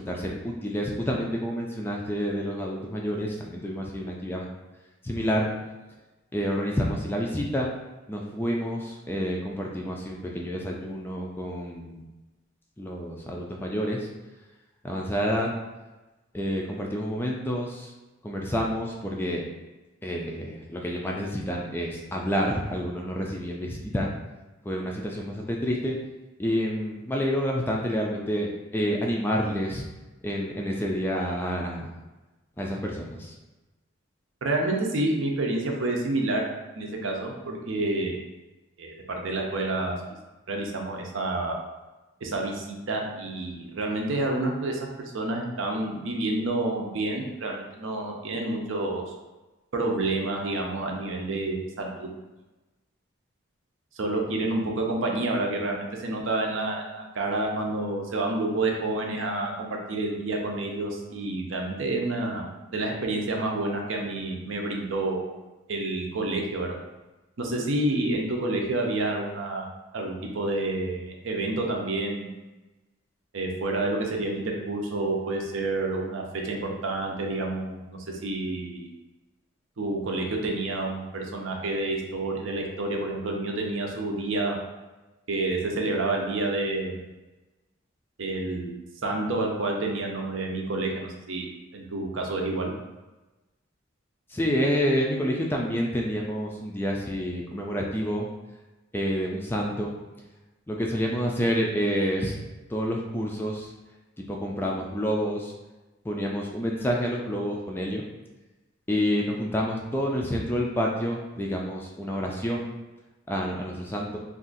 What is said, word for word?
resultar ser útiles. Justamente como mencionaste de los adultos mayores, también tuvimos así una actividad similar. Eh, organizamos así la visita, nos fuimos, eh, compartimos así un pequeño desayuno con los adultos mayores de avanzada edad, eh, compartimos momentos, conversamos porque eh, lo que ellos más necesitan es hablar. Algunos no recibían visita, fue una situación bastante triste y me alegró bastante realmente eh, animarles en, en ese día a, a esas personas. Realmente sí, mi experiencia fue similar en ese caso, porque eh, de parte de la escuela realizamos esa, esa visita y realmente algunas de esas personas están viviendo bien, realmente no tienen muchos problemas, digamos, a nivel de salud. Solo quieren un poco de compañía, ¿verdad? Que realmente se nota en la cara cuando se va un grupo de jóvenes a compartir el día con ellos, y realmente es una de las experiencias más buenas que a mí me brindó el colegio, ¿verdad? No sé si en tu colegio había alguna, algún tipo de evento también eh, fuera de lo que sería el intercurso, puede ser una fecha importante, digamos, no sé si tu colegio tenía un personaje de, historia, de la historia, por ejemplo, el mío tenía su día que se celebraba el día de el santo al cual tenía el nombre de mi colegio, no sé si en tu caso era igual. Sí, eh, en mi colegio también teníamos un día así conmemorativo de eh, un santo. Lo que solíamos hacer es, todos los cursos, tipo comprábamos globos, poníamos un mensaje a los globos con ello, y nos juntamos todos en el centro del patio, digamos, una oración a, a nuestro santo.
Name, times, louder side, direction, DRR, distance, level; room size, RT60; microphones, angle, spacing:
voice 1, 0.0-4.5 5.0-5.5 6.3-7.7 8.1-12.0 12.8-14.1 14.8-15.6 16.3-17.9 18.2-19.4 20.0-24.1 24.6-26.0 26.4-29.8 30.2-31.9 32.6-33.3 94.3-98.3 98.9-99.9 100.7-102.4 102.7-103.7 104.3-105.5 106.0-108.0 108.9-112.7 113.3-114.2, equal, 10° left, -1 dB, 0.3 m, -28 dB
voice 2, 34.4-36.5 36.8-38.2 38.8-39.9 40.5-41.6 42.2-49.0 49.7-52.1 54.0-62.4 62.7-65.3 65.7-66.7 67.4-69.7 69.9-72.3 73.3-78.9 79.8-84.6 85.3-87.0 88.2-88.7 89.0-91.5 91.7-92.7, right 2 dB, 75° right, 1 dB, 0.6 m, -29 dB
2.6 x 2.4 x 3.8 m, 1.1 s
head